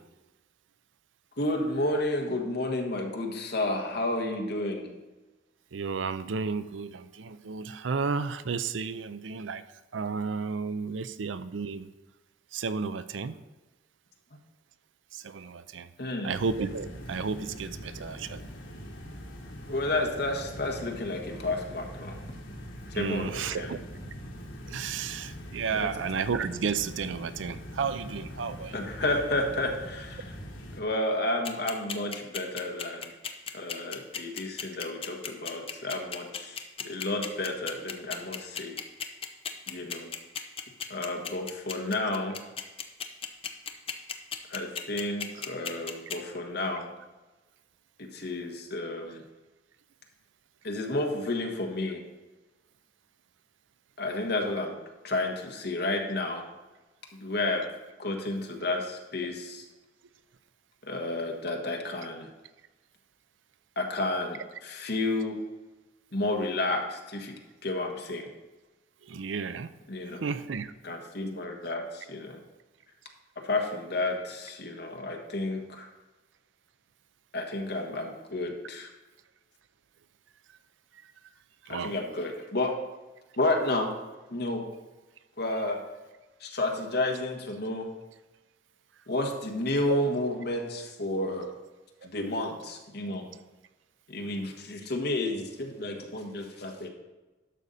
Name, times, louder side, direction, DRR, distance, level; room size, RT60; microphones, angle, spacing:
voice 1, 1.4-4.9 16.0-16.3 19.7-22.2 22.9-23.7 25.7-25.9 28.7-30.2 30.7-33.1 33.5-38.8 39.7-40.1 40.9-42.4 44.5-46.9 48.0-49.2 50.6-52.0 54.0-54.8 55.0-56.4 57.2-57.6 58.0-59.6 60.8-62.3 63.8-65.4 66.1-68.3 69.9-70.2 70.8-72.4 73.4-75.9 77.3-78.9 81.7-82.7 83.4-83.9 84.3-84.6 85.4-85.8 86.4-87.9 89.1-91.5 92.0-93.3 94.1-96.9, left 2 dB, 60° left, 2 dB, 1.5 m, -31 dB
voice 2, 5.7-9.6 9.9-11.9 12.5-13.4 15.1-15.9 16.2-18.5 22.9-23.8 24.1-24.2 24.7-28.7 69.0-69.7 70.2-70.7 81.6-82.0 89.9-90.0, right 5 dB, 80° right, 13 dB, 0.5 m, -32 dB
sound 1, 16.3-30.8, equal, 90° left, 1.6 m, -42 dB
sound 2, 31.4-46.1, left 7 dB, 30° left, 0.7 m, -34 dB
11.5 x 6.5 x 4.2 m, 1.1 s
head